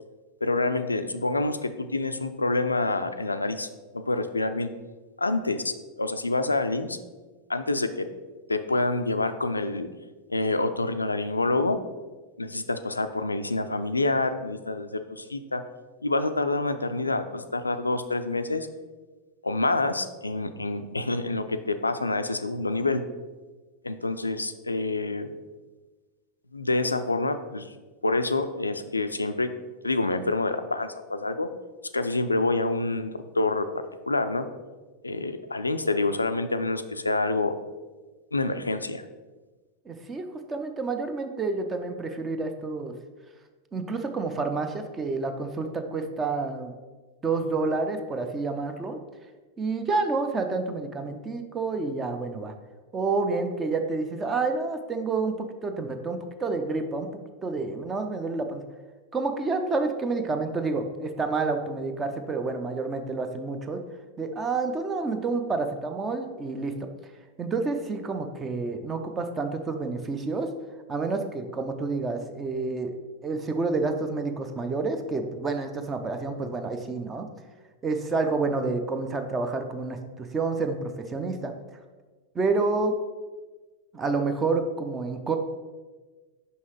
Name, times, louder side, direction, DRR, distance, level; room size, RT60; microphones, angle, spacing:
voice 1, 0.4-3.7 3.9-4.7 5.2-7.0 7.5-8.1 8.5-9.9 10.3-11.8 12.4-15.6 16.0-18.7 19.4-23.0 23.8-25.3 26.5-27.7 28.0-29.5 29.8-31.5 31.9-34.5 35.0-37.5 38.3-39.1, left 2 dB, 80° left, 10 dB, 0.3 m, -27 dB
voice 2, 39.9-42.9 43.7-46.7 47.2-49.0 49.6-52.5 52.9-58.6 59.1-63.8 64.2-66.7 67.4-70.5 70.9-72.9 73.2-77.3 77.8-81.5 82.3-82.9 83.9-85.4, right 3 dB, 20° right, 7 dB, 0.5 m, -29 dB
5.7 x 5.5 x 3.1 m, 1.3 s
figure-of-eight pair, 90°, 0 cm